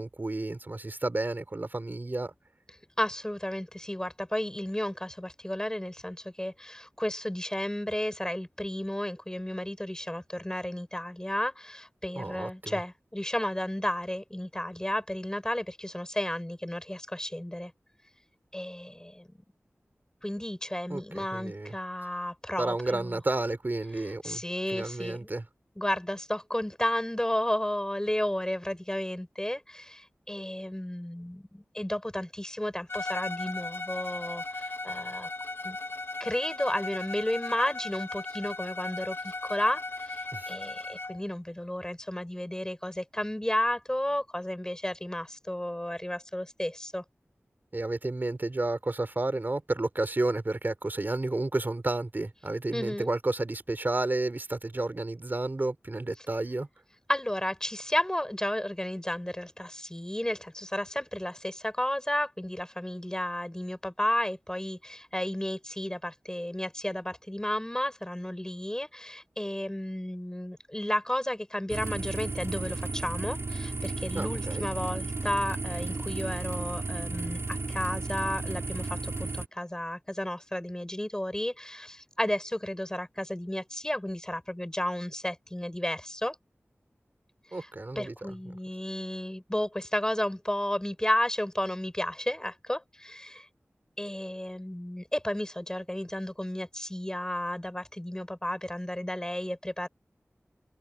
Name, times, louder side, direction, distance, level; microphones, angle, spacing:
voice 1, 0.0-2.3 12.1-12.8 20.9-21.7 22.6-24.4 24.7-25.4 40.3-40.5 47.7-56.7 74.1-74.7 87.5-88.3, right 2 dB, 45° right, 3.1 m, -31 dB
voice 2, 3.0-17.7 18.5-19.3 20.2-23.2 24.2-25.3 25.8-35.3 35.6-35.8 36.2-47.0 52.7-53.1 57.1-86.4 87.6-87.7 87.9-93.5 94.0-99.9, left 1 dB, 15° left, 4.9 m, -33 dB
Bowed string instrument, 32.9-41.2, left 2 dB, 50° left, 0.8 m, -37 dB
sound 1, 71.7-79.5, right 3 dB, 65° right, 2.2 m, -34 dB
wide cardioid pair, 65°, 5 cm